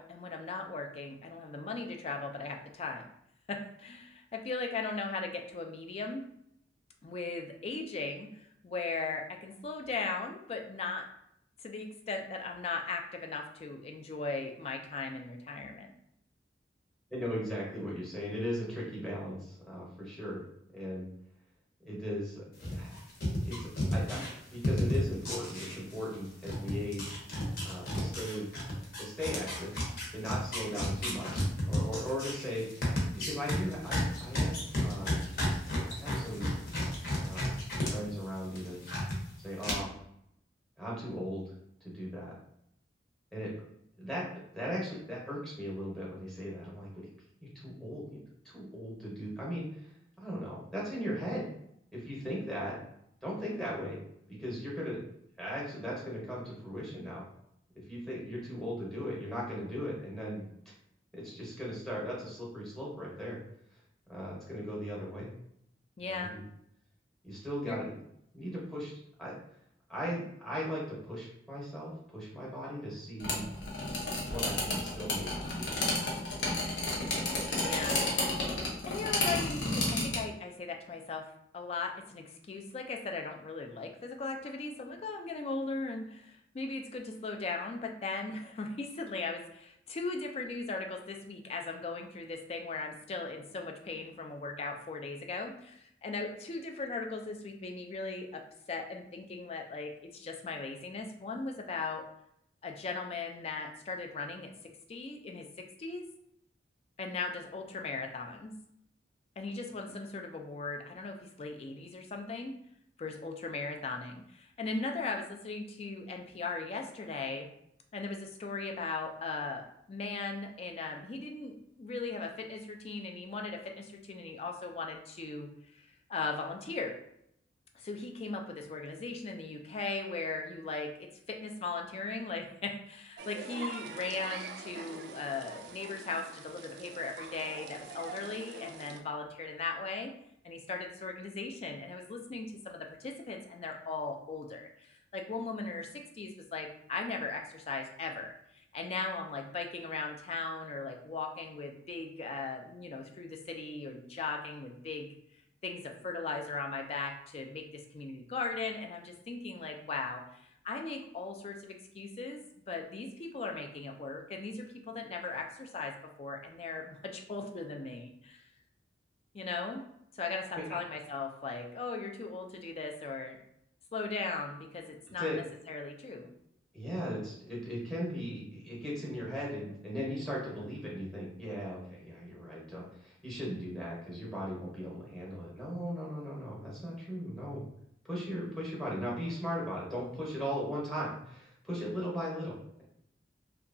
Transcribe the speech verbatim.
And when I'm not working, I don't have the money to travel, but I have the time. I feel like I don't know how to get to a medium with aging where I can slow down, but not to the extent that I'm not active enough to enjoy my time in retirement. I know exactly what you're saying. It is a tricky balance, uh, for sure, and it is. It's I, I, because it is important. It's important as we age uh, to stay to stay active, to not slow down too much, or or, or to say, because I do. I, I have, uh, I have some uh, friends around me that say, "Oh, I'm too old to do that," and it that that actually that irks me a little bit when they say that. I'm like, "What do you mean you're too old? You're too old to do." I mean, I don't know. That's in your head. If you think that, don't think that way, because you're gonna actually that's gonna come to fruition now. If you think you're too old to do it, you're not gonna do it, and then it's just gonna start. That's a slippery slope right there. Uh, it's gonna go the other way. Yeah. Um, you still gotta need to push. I I I like to push myself, push my body to see what I can still Yeah. And you know, like, I think I, I say that to myself a lot. It's an excuse. Like I said, I don't really like physical activity, so I'm like, oh, I'm getting older, and maybe it's good to slow down. But then recently, I was two different news articles this week as I'm going through this thing where I'm still in so much pain from a workout four days ago. And I, two different articles this week made me really upset and thinking that like it's just my laziness. One was about a gentleman that started running at sixty, in his sixties, and now does ultra marathons. And he just won some sort of award. I don't know if he's late eighties or something for his ultra marathoning. And another, I was listening to N P R yesterday, and there was a story about a man, and um, he didn't really have a fitness routine, and he wanted a fitness routine, and he also wanted to uh, volunteer. So he came up with this organization in the U K where you like, it's fitness volunteering. Like, like he ran to a neighbor's house to deliver the paper every day that was elderly and then volunteered in that way. And he started this organization, and I was listening to some of the participants, and they're all older. Like one woman in her sixties was like, I never exercised ever. And now I'm like biking around town or like walking with big, uh, you know, through the city, or jogging with big things of fertilizer on my back to make this community garden. And I'm just thinking like, wow, I make all sorts of excuses, but these people are making it work. And these are people that never exercised before, and they're much older than me, you know? So I gotta stop telling myself like, oh, you're too old to do this, or slow down, because it's not It's necessarily true. Yeah, it's it, it can be it gets in your head, and, and then you start to believe it and you think, yeah, okay, yeah, you're right. Don't, you shouldn't do that because your body won't be able to handle it. No, no, no, no, no. That's not true. No. Push your push your body. Now be smart about it. Don't push it all at one time. Push it little by little.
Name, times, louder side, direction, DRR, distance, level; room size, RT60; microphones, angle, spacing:
voice 1, 0.0-3.0 3.5-6.3 7.0-11.1 11.6-15.9 66.0-66.4 67.7-67.8 77.6-78.0 78.6-102.1 102.6-104.5 104.9-106.1 107.0-108.6 109.4-112.6 113.0-117.5 117.9-125.8 126.1-126.9 127.7-140.1 140.4-145.9 146.1-148.3 148.7-155.1 155.6-157.7 157.9-168.4 169.3-169.8 170.1-173.4 173.9-175.3 175.7-176.3, left 4 dB, 35° left, 4 dB, 0.3 m, -38 dB
voice 2, 17.1-20.4 20.7-21.1 21.8-22.4 22.7-23.0 23.4-24.2 24.5-27.2 27.6-28.5 29.0-29.7 30.1-35.1 35.8-36.5 37.2-37.5 37.9-38.8 39.4-39.9 40.8-41.5 41.8-42.3 43.3-43.5 44.0-44.3 44.5-47.1 47.4-48.2 48.4-49.9 50.2-51.4 51.9-52.7 53.2-54.0 54.3-55.0 55.4-57.2 57.8-60.5 61.1-63.4 64.1-65.3 66.0-66.4 67.2-68.0 68.3-69.3 69.9-73.4 74.1-75.3 75.6-75.7 170.5-170.8 175.2-175.4 176.7-187.7 188.1-192.8, equal, ahead, -5 dB, 0.8 m, -38 dB
sound 1, 22.6-26.2 26.4-37.9 38.2-39.2 39.6-39.7, left 1 dB, 55° left, 0.8 m, -33 dB
sound 2, 73.2-80.2, left 2 dB, 85° left, 0.7 m, -32 dB
sound 3, 133.2-139.0, right 4 dB, 70° right, 0.3 m, -44 dB
2.8 x 2.3 x 2.5 m, 0.74 s
head